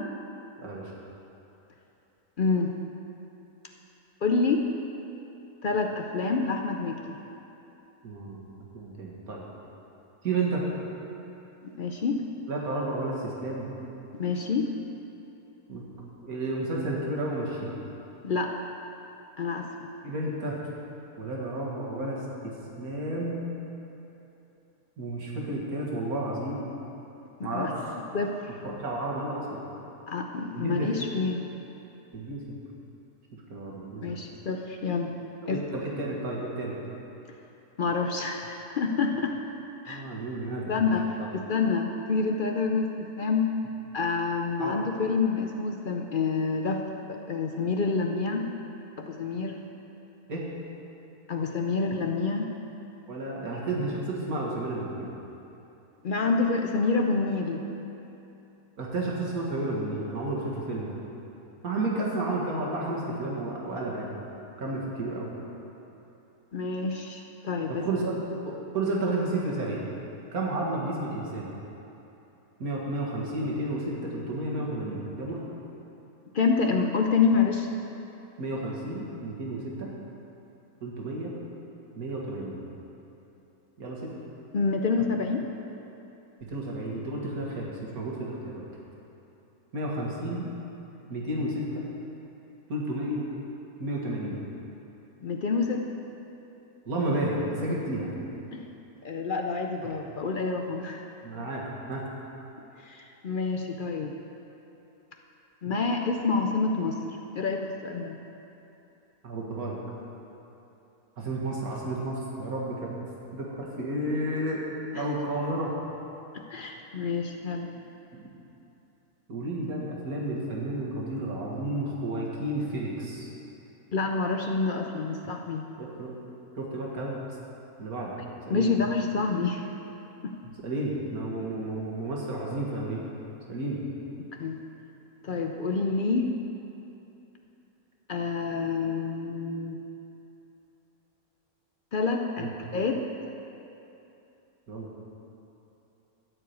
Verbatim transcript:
امم قولي ثلاث افلام لاحمد مكي. إمم، أوكي، طيب. طير أنت. ماشي. لا تراجع ولا استسلام. ماشي. المسلسل الكبير أوي والشيخ. لا انا اسفه. طير أنت ولا تراجع ولا استسلام ومش فاكر التالت والله العظيم. ما أعرفش. صفر. ما اتفرجتش على العربي ده أصلًا. أ- اديني ماليش صفر. فيه. اديني صفر. مش مشكلة برضه اديني صفر. ماشي صفر يلا طب إيه اسأل. طب إيه التالت طيب إيه التالت؟ معرفش. آه دي استنى دماغك. استنى طير ثلاثة ولا استسلام. آم، عنده فيلم اسمه سم... آه، لف آه، سمير اللميع. ابو سمير. إيه؟ ابو سمير اللميع. ولا ده هتدي شخصية اسمها أبو سمير المنير. لا عنده في... سمير ابو النيل. هتلاقي شخصية اسمها سمير المنير أنا عمري ما شفت الفيلم ده. أحمد مكي أصلا عمل كام أربع خمس أفلام و- وقلب يعني كمل في الكبير أوي. ماشي طيب طب بس. كل سؤال كل سؤال تاخد صفر سريع. كم عظمة في جسم الإنسان؟ مية مية وخمسين ميتين وستة تلتمية مية وتمانين يلا. كام تق... قول تاني معلش. مية وخمسين ميتين وستة تلتمية مية وتمانين يلا صفر. مئتين وسبعين. ميتين وسبعين أنت قلت خيار خامس مش موجود في الاختيارات. مية وخمسين ميتين وستة تلتمية مية وتمانين مئتين وستة. اللهم بارك بس أنا جبتيها. آه، لا ده عادي ب- بقول اي رقم. أنا عارف ها. ماشي طيب. ما اسم عاصمة مصر؟ ايه رأيك في السؤال ده؟ هردها لك. عاصمة مصر عاصمة مصر يا رب كانت ده بحرف إيه؟ أو القاهرة. ماشي حلو. قولي لي بقى أفلام الفنان القدير العظيم خواكين فينيكس. لا انا معرفش مين ده اصلا مش صاحبي. شفت بقى الكلام اللي بعده ماشي ده اسأليني مش صاحبي. اسأليني ما هو م- ممثل عظيم في أمريكا اسأليني. طيب قولي لي آم... ثلاث أكلات يلا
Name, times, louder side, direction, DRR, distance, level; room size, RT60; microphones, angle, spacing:
voice 1, 2.4-2.7 4.2-4.7 5.6-7.2 11.6-12.2 14.2-14.7 18.2-18.5 19.4-19.9 27.4-27.7 28.1-28.6 30.1-31.4 34.0-35.1 35.5-35.6 37.8-39.4 39.8-40.0 40.7-43.5 43.9-46.8 47.1-48.5 49.0-49.6 51.3-52.5 56.0-57.6 66.5-67.9 76.3-77.7 84.5-85.4 95.2-95.8 98.5-98.6 99.0-101.1 102.8-104.1 105.6-107.0 107.4-108.2 114.9-115.1 116.3-117.7 123.9-125.6 128.5-129.7 130.2-130.3 134.4-134.6 135.2-136.3 138.1-139.8 141.9-143.0, left 4 dB, 65° left, 3 dB, 0.5 m, -28 dB
voice 2, 8.0-9.4 10.2-10.7 12.5-13.7 15.7-15.8 16.2-17.7 20.0-20.6 21.2-23.4 25.0-26.7 27.4-27.9 28.6-29.6 30.5-30.9 32.1-32.4 33.5-34.0 35.4-36.8 39.9-40.9 41.2-41.3 44.6-44.8 50.3-50.4 53.1-55.1 58.8-61.0 61.6-64.3 64.6-65.3 67.7-68.2 68.4-69.8 70.3-71.5 72.6-75.4 78.4-79.9 80.8-81.3 82.0-82.6 83.8-84.1 86.4-88.6 89.7-90.5 91.1-91.9 92.7-93.2 93.8-94.4 96.9-98.1 99.8-99.9 101.2-102.0 109.2-109.8 111.2-112.9 113.3-114.6 115.0-115.7 118.1-118.2 119.3-123.3 125.8-126.1 126.6-127.2 127.8-128.1 128.5-128.7 130.6-133.0 133.5-133.8 142.4-142.5 144.7-144.9, right 2 dB, 75° right, -3 dB, 2.2 m, -31 dB
13.0 x 4.8 x 8.5 m, 2.9 s
omnidirectional pair, 1.6 m